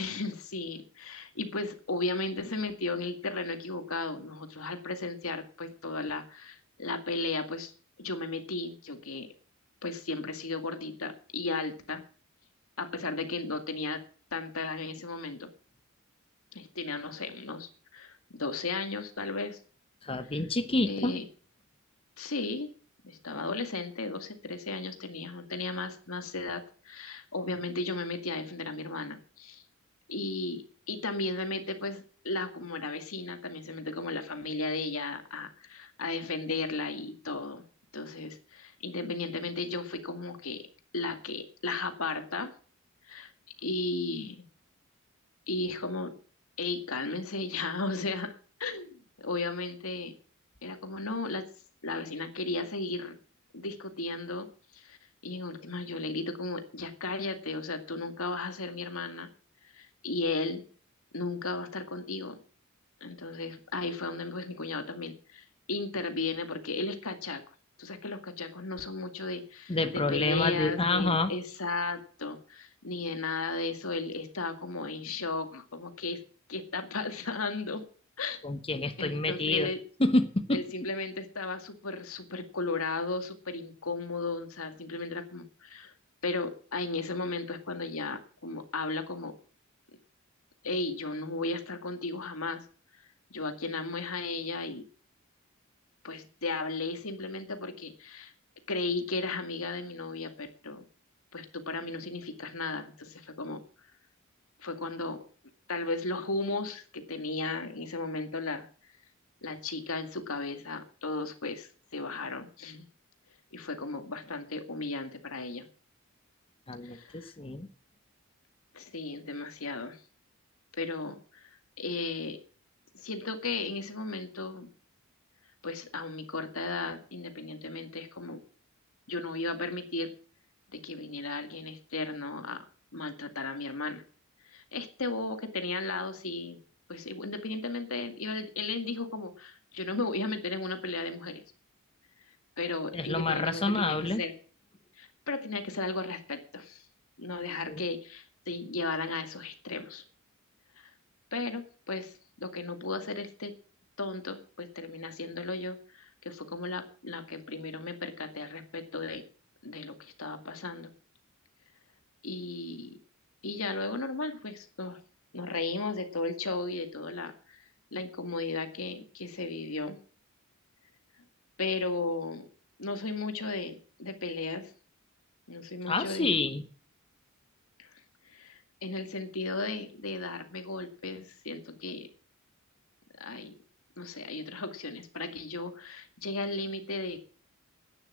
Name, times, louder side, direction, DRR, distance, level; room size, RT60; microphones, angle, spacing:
voice 1, 0.0-7.7 8.0-9.3 9.8-12.0 12.8-14.0 14.3-15.5 16.5-19.6 20.3-20.4 20.8-21.3 22.2-22.7 23.0-29.6 30.1-37.6 37.9-40.6 40.9-42.5 43.0-43.3 43.6-44.4 45.5-46.1 46.6-50.1 50.6-51.5 51.8-53.2 53.5-54.5 54.7-55.0 55.2-59.3 59.7-60.6 61.1-62.4 63.0-67.4 67.8-76.2 76.5-77.9 78.2-78.4 79.0-79.8 80.5-85.9 86.2-89.3 90.6-92.7 93.3-94.8 96.0-98.3 98.7-100.8 101.3-103.6 104.6-105.2 105.7-108.7 109.4-112.8 113.5-115.6 116.8-117.3 118.7-120.0 120.8-121.5 121.8-122.4 122.9-124.7 125.6-128.4 129.1-130.1 130.7-132.6 132.9-134.0 134.4-136.6 136.9-141.4 142.6-144.3 145.0-146.8 147.2-150.0 151.3-152.1 152.4-153.5 154.0-159.2 159.6-160.9 162.2-162.9 163.4-165.0 165.3-167.6 167.9-170.0 171.6-172.5 172.8-174.7 175.5-176.4 177.8-177.9 178.3-182.1 183.2-183.5 184.0-187.2, left 3 dB, 85° left, 7 dB, 2.1 m, -35 dB
voice 2, 20.0-21.1 69.7-71.3 78.4-79.7 80.0-80.6 116.7-117.7 142.9-144.2 147.7-147.8 175.9-176.6, left 2 dB, 25° left, 8 dB, 1.0 m, -28 dB
11.0 x 9.7 x 7.4 m, 0.41 s
head